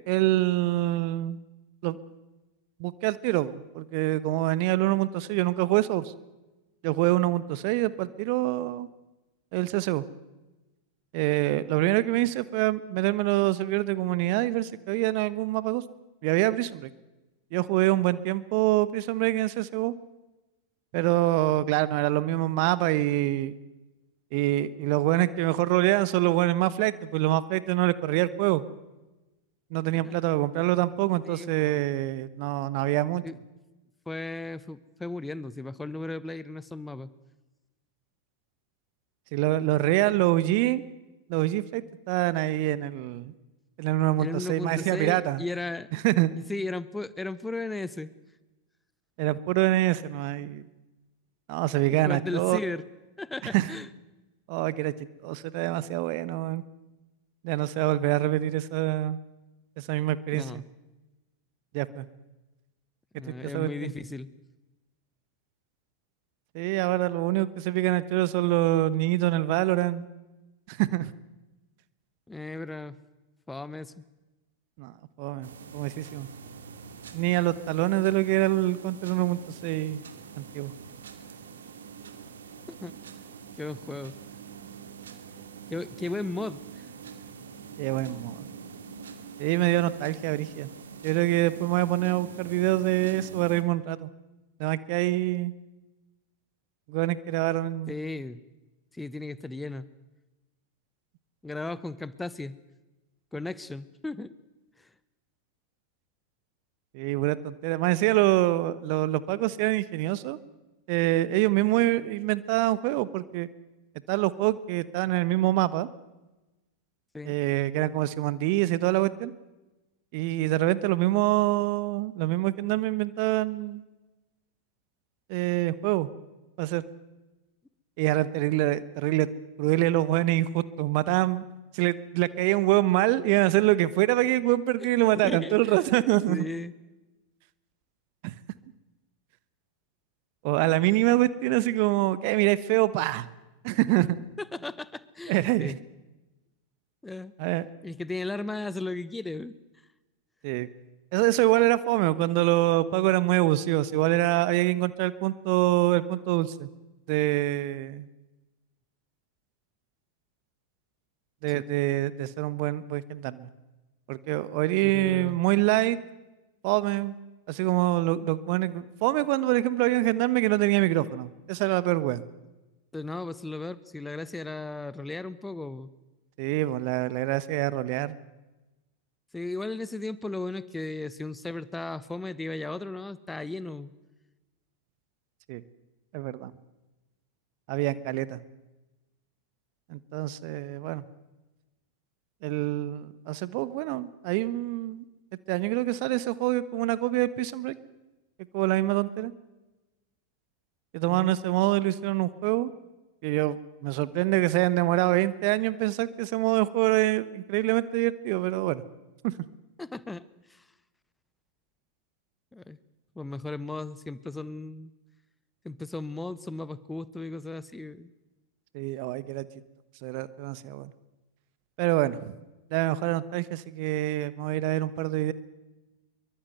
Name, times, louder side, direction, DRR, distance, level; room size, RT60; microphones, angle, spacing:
voice 1, 0.1-1.4 1.8-2.0 2.8-6.1 6.8-8.9 9.5-10.0 11.1-15.8 16.2-16.9 17.5-19.9 20.9-23.5 24.3-28.6 29.7-33.2 39.3-40.8 41.3-43.3 43.8-45.4 45.9-46.3 49.2-50.7 51.5-52.6 53.5-53.7 54.5-54.9 55.2-56.6 57.4-59.2 59.8-60.6 61.7-62.1 63.4-63.9 66.5-70.1 70.7-71.1 74.8-74.9 75.2-76.3 77.1-80.0 80.4-80.7 87.8-88.3 89.4-90.7 91.0-94.1 94.6-95.5 96.9-97.9 106.9-110.4 110.9-113.5 114.1-115.9 117.2-119.3 120.1-123.8 125.3-126.1 126.6-126.8 128.0-129.3 129.6-131.4 131.7-136.4 138.2-138.3 140.4-143.3 143.6-144.1 145.3-145.7 147.4-147.7 150.4-150.7 151.1-156.7 157.1-158.1 161.4-163.5 164.1-166.0 166.6-167.1 167.5-172.2 176.4-178.2 185.5-185.6 186.1-186.5 187.7-188.4 189.9-191.0 192.4-195.0 195.5-197.8 198.5-199.3 200.9-202.7 203.2-203.6 203.8-208.8 209.2-209.3 218.7-219.5 220.0-220.9 221.8-222.3 222.7-225.3, right 17 dB, 45° right, 17 dB, 1.2 m, -25 dB
voice 2, 31.2-31.8 33.2-33.4 34.1-37.1 44.2-45.9 46.5-48.1 51.9-52.8 53.2-53.9 60.3-60.6 63.1-64.3 72.3-73.0 73.5-73.9 82.7-82.9 83.6-84.1 85.7-86.6 97.9-98.4 98.9-99.9 101.4-102.6 103.3-104.3 104.8-104.9 117.1-117.3 134.8-134.9 135.2-135.8 136.3-136.7 144.4-145.8 147.0-147.3 147.8-149.5 161.5-161.6 164.8-165.4 172.9-175.9 179.3-183.9 201.0-201.4 209.8-210.2 210.5-210.6 212.5-212.8 213.2-214.9 215.6-218.1, left 2 dB, 10° left, 17 dB, 1.1 m, -36 dB
sound 1, 75.4-93.6, right 6 dB, 65° right, 2.2 m, -45 dB
25.0 x 23.5 x 8.0 m, 1.1 s
figure-of-eight pair, 90°, 0 cm